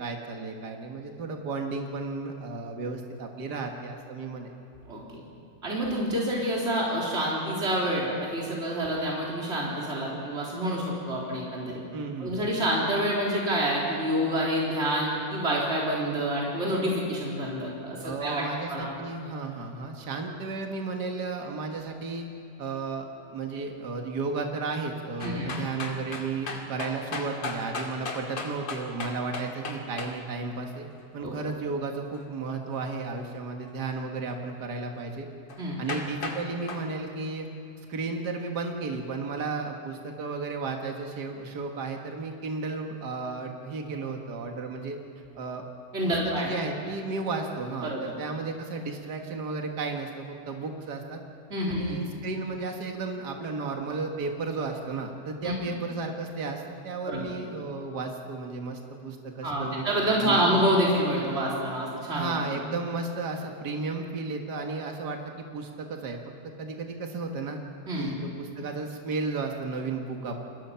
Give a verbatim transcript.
काय चाललंय, काय नाही म्हणजे थोडं बॉन्डिंग पण अ, व्यवस्थित आपली राहते असं मी म्हणेन. ओके. आणि मग तुमच्यासाठी असा अ, शांतीचा वेळ आता हे सगळं झालं त्यामुळे तुम्ही शांत झालात किंवा असं म्हणू शकतो आपण एकंदरीत. हं, मग हं. तुमच्यासाठी शांत वेळ म्हणजे काय आहे? की योग आहे, ध्यान की वायफाय बंद आणि किंवा नोटिफिकेशन बंद असं काय अ, वाटतं तुम्हाला? माझ्यासाठी हां, हां, हां. शांत वेळ मी म्हणेल अ, माझ्यासाठी अ, म्हणजे अ, योगा तर आहेच. अ, हं, म्हणजे हं. ध्यान वगैरे मी करायला सुरुवात केली. आधी मला पटत नव्हतं एवढं. मला वाटायचं की काही नाही टाईमपास आहे. पण हो. खरंच योगाचं खूप महत्त्व आहे आयुष्यामध्ये. ध्यान वगैरे आपण करायला पाहिजे. हं. आणि डिजिटली मी म्हणेल की स्क्रीन तर मी बंद केली. पण मला पुस्तकं वगैरे वाचायचा शेव शौक आहे. तर मी Kindle अ, हे केलं होतं ऑर्डर म्हणजे अ, Kindle पुस्तकं जी Pad. आहेत ती मी वाचतो हां, तर बरोबर. त्यामध्ये कसं डिस्ट्रॅक्शन वगैरे काही नसतं. फक्त बुक्स असतात हं, हं, हं. आणि स्क्रीन म्हणजे असं एकदम आपला नॉर्मल पेपर जो असतो ना, तर त्या हं, हं. पेपरसारखंच ते असतं. त्यावर बरोबर. मी अ, वाचतो म्हणजे मस्त पुस्तक हां, अशी त्याच्याबद्दल छान आणि अनुभव देखील मिळतो वाचताना असं छान हां, वाटतं. एकदम मस्त असं प्रीमियम फील येतं आणि असं वाटतं की पुस्तकच आहे. फक्त कधी-कधी कसं होतं ना, हं. की पुस्तकाचा स्मेल जो असतो नवीन बुक आपण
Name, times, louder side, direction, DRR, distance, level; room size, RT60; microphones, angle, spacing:
voice 1, 0.0-4.5 11.9-12.5 18.0-22.3 22.6-30.9 31.1-35.3 35.8-37.5 37.9-45.0 45.4-45.6 46.0-51.2 51.7-59.9 60.2-60.5 62.1-65.2 65.5-66.2 66.6-67.6 68.0-70.4, right 3 dB, 65° right, 2 dB, 2.2 m, -33 dB
voice 2, 4.9-5.2 5.6-11.8 12.2-18.4 18.7-18.9 25.2-25.5 31.2-31.3 35.6-35.8 45.9-46.5 47.8-48.1 51.5-52.0 55.4-55.5 57.1-57.3 59.4-62.4 67.9-68.1, right 1 dB, 35° right, -4 dB, 4.0 m, -27 dB
sound 1, 25.2-30.1 35.5-35.6 35.9-36.4 36.7-36.8, left 3 dB, 90° left, 3.1 m, -35 dB
30.0 x 22.0 x 5.8 m, 2.7 s
omnidirectional pair, 2.0 m